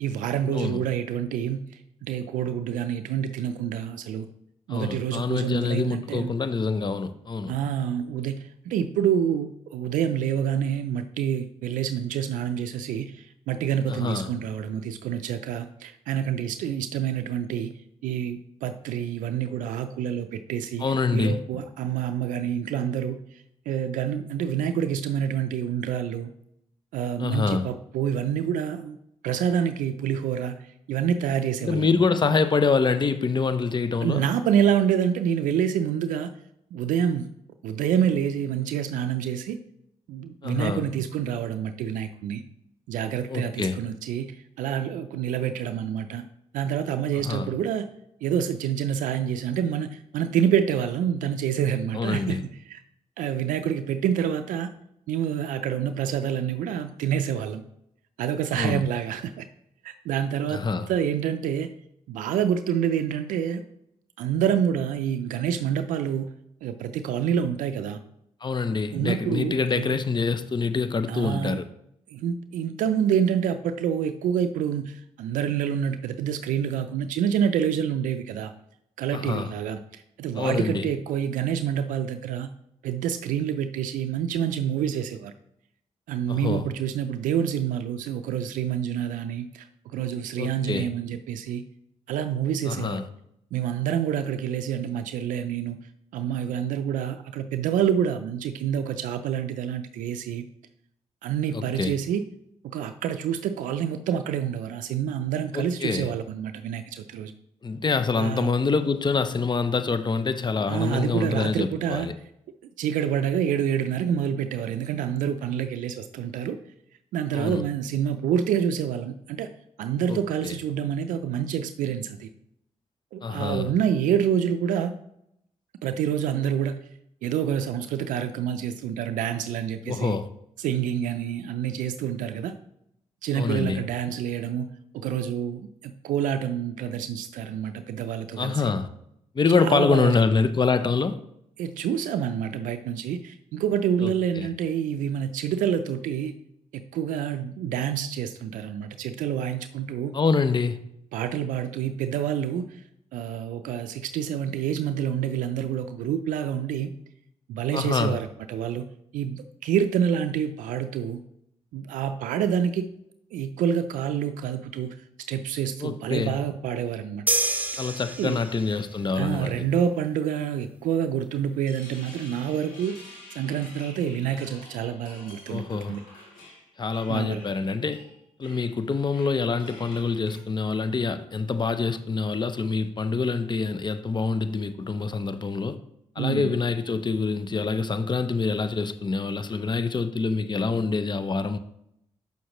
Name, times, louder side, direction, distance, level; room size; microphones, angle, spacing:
voice 1, 0.0-4.3 4.7-6.4 7.5-17.7 18.0-23.2 23.7-26.3 26.9-29.0 29.2-31.9 34.0-36.3 36.7-37.3 37.6-39.6 40.1-42.4 42.9-46.2 46.5-47.9 48.2-52.4 52.7-52.8 53.2-54.7 55.1-57.6 58.2-59.5 59.8-61.7 62.1-63.6 64.2-66.3 66.6-68.0 68.9-70.0 71.1-71.6 72.1-78.5 79.0-82.5 82.8-85.3 86.1-89.7 89.9-91.6 92.1-93.0 93.5-95.8 96.1-100.5 101.2-102.2 102.6-107.3 108.2-108.5 110.7-112.1 112.8-116.6 117.1-119.5 119.8-122.3 123.1-124.9 125.8-126.8 127.2-130.1 130.6-132.6 133.2-138.7 139.6-140.1 141.6-146.3 146.7-150.2 151.1-152.8 153.1-156.9 157.5-158.9 159.1-161.2 161.7-162.9 163.3-165.0 165.3-167.3 168.2-168.4 169.1-176.0 177.1-177.4 186.2-186.6, right 9 dB, 85° right, 0.4 m, -27 dB
voice 2, 4.7-7.5 13.9-14.3 20.8-21.4 27.2-27.7 31.6-34.2 40.4-40.8 43.3-43.8 47.1-47.5 51.9-52.5 58.5-58.8 60.5-60.9 68.4-71.7 79.1-79.5 80.4-80.9 86.3-86.7 90.4-90.9 92.7-93.1 101.5-102.0 105.5-106.1 107.6-112.1 117.3-117.6 120.1-120.5 123.2-123.7 129.9-130.3 133.3-133.8 138.4-138.9 139.3-141.2 144.0-144.5 150.1-150.8 157.7-158.2 165.8-166.4 167.8-169.6 175.5-176.0 176.8-178.0 178.4-185.8 186.2-191.6, left 4 dB, 35° left, 0.6 m, -26 dB
sound 1, 167.3-168.8, right 2 dB, 10° right, 0.8 m, -27 dB
sound 2, 171.4-180.4, left 1 dB, 85° left, 2.1 m, -48 dB
7.0 x 6.2 x 3.0 m
supercardioid pair, 45°, 13 cm